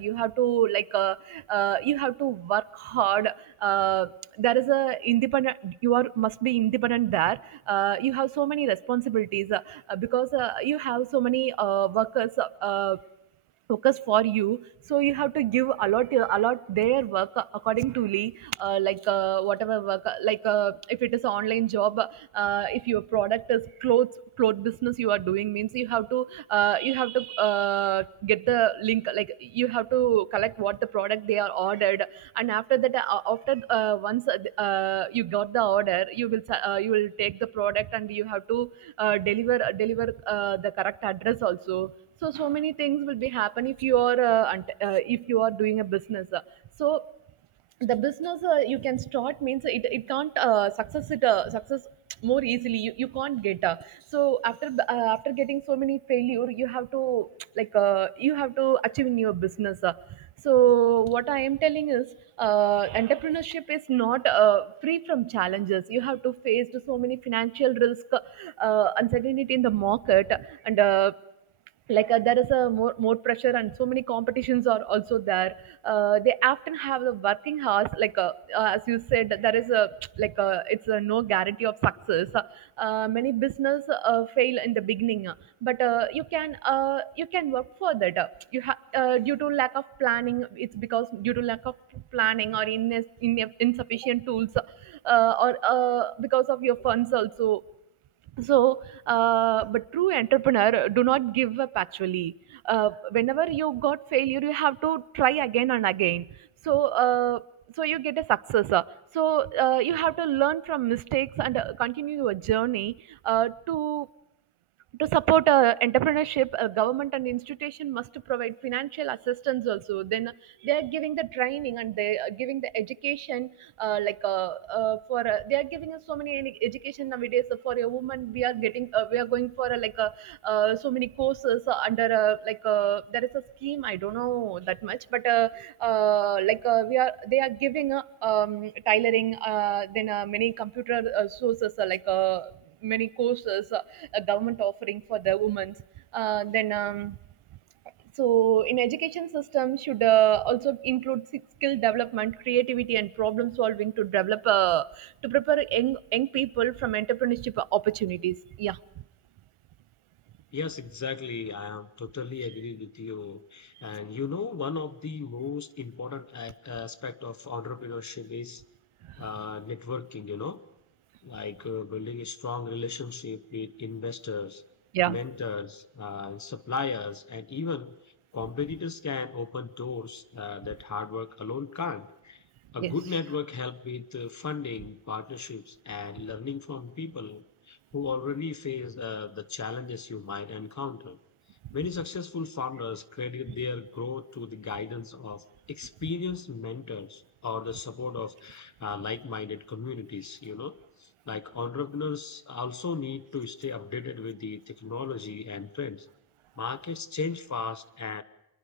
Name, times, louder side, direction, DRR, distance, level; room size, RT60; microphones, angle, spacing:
voice 1, 0.0-13.0 13.7-41.9 42.2-46.4 46.8-47.1 47.8-51.8 52.2-57.3 57.6-71.2 71.9-85.3 85.6-97.6 98.4-106.3 106.6-107.5 107.8-108.9 109.1-114.1 115.0-120.3 120.6-142.5 142.8-145.7 146.1-147.2 148.2-158.8 174.9-175.2 182.8-182.9, right 13 dB, 80° right, 21 dB, 0.6 m, -25 dB
voice 2, 160.5-168.6 169.2-170.6 171.2-174.6 175.1-177.9 178.3-182.4 182.7-191.2 191.7-206.1 206.6-208.2, left 5 dB, 35° left, 14 dB, 1.0 m, -35 dB
25.0 x 22.0 x 5.0 m, 0.92 s
wide cardioid pair, 170°, 50 cm